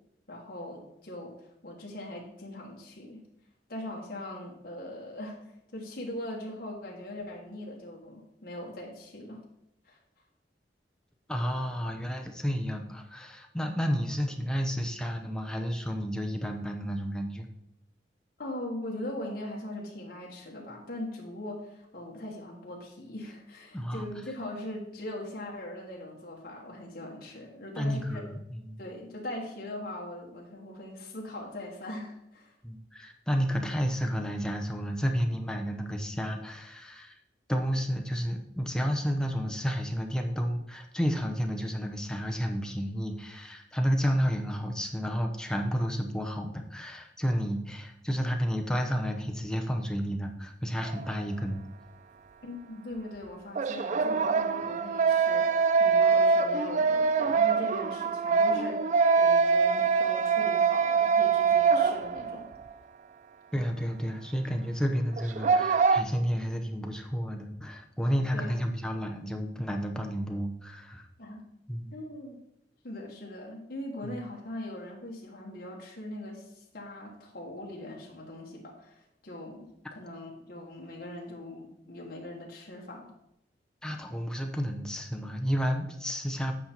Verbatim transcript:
然后就我之前还经常去，但是好像呃，就去多了之后，感觉有点感觉腻了，就没有再去了。啊，原来是这样啊。那那你是挺爱吃虾的吗？还是说你就一般般的那种感觉？呃，我觉得我应该还算是挺爱吃的吧，但只不过呃，我不太喜欢剥皮，啊，就最好是只有虾仁儿的那种做法，我很喜欢吃。那你可，但是嗯对，就带皮的话，我我可我会思考再三。嗯，那你可太适合来加州了。这边你买的那个虾，都是就是你只要是那种吃海鲜的店都最常见的就是那个虾，而且很便宜，它那个酱料也很好吃，然后全部都是剥好的，就你就是他给你端上来可以直接放嘴里的，而且还很大一根。嗯，对对对，我发现就我在国内吃很多都是没有剥皮，然后这边吃全都是呃已经都处理好了，就可以直接吃的那种。对呀，对呀，对呀，所以感觉这边的这个海鲜店还是挺不错的。国内他可能就比对，较懒，就不懒得帮你剥。啊，嗯嗯，是的，是的，因为国内好嗯。像有人会喜欢比较吃那个虾头里边什么东西吧，就可能就每个人就有每个人的吃法。鸭头不是不能吃吗？一般吃虾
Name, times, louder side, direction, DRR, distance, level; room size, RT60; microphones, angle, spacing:
voice 1, 0.3-1.3 1.6-3.2 3.7-5.4 5.7-9.5 9.8-10.0 18.4-28.2 28.8-32.5 52.4-58.8 59.2-62.5 68.3-68.5 71.2-71.4 71.9-72.4 72.8-83.1, left 1 dB, 55° left, -2 dB, 1.3 m, -40 dB
voice 2, 11.3-17.5 23.7-24.0 27.8-28.8 32.6-37.2 37.5-51.6 63.5-71.0 71.7-71.9 74.0-74.2 83.8-86.5, equal, 5° left, 3 dB, 0.8 m, -31 dB
sound 1, 50.9-51.0 53.6-62.5 62.7-62.8 65.2-66.0, right 5 dB, 45° right, 0.3 m, -24 dB
8.3 x 5.5 x 4.4 m, 0.81 s
head